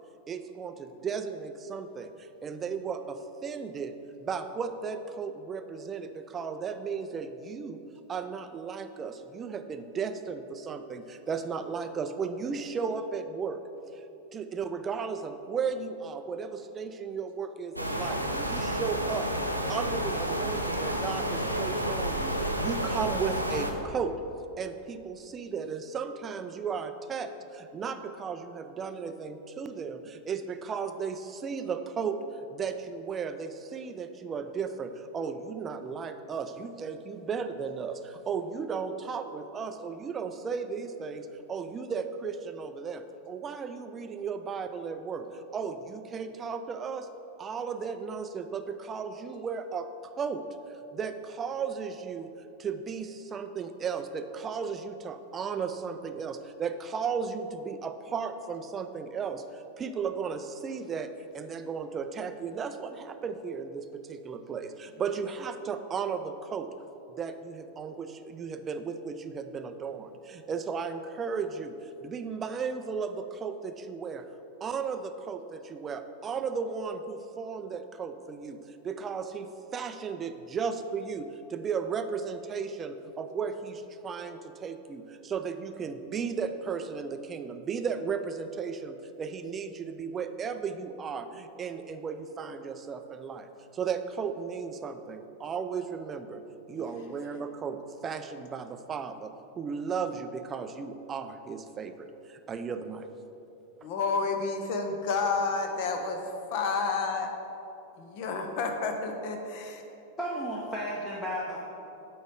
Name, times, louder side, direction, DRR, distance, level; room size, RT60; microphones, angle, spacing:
voice 1, 0.3-3.9 4.2-7.8 8.1-13.6 14.3-24.1 24.6-32.2 32.5-47.1 47.4-50.4 50.9-52.3 52.6-66.7 67.2-71.7 72.0-74.2 74.6-96.4 96.7-103.1, right 5 dB, 25° right, 8 dB, 0.4 m, -35 dB
sound 1, 17.8-23.7, right 1 dB, 90° right, 0.5 m, -30 dB
voice 2, 103.8-106.2 106.5-107.3 108.0-109.8, left 4 dB, 45° left, 4 dB, 0.7 m, -30 dB
voice 3, 110.2-111.6, equal, 10° left, -5 dB, 0.8 m, -33 dB
8.9 x 3.1 x 4.8 m, 3.0 s
figure-of-eight pair, 90°, 0 cm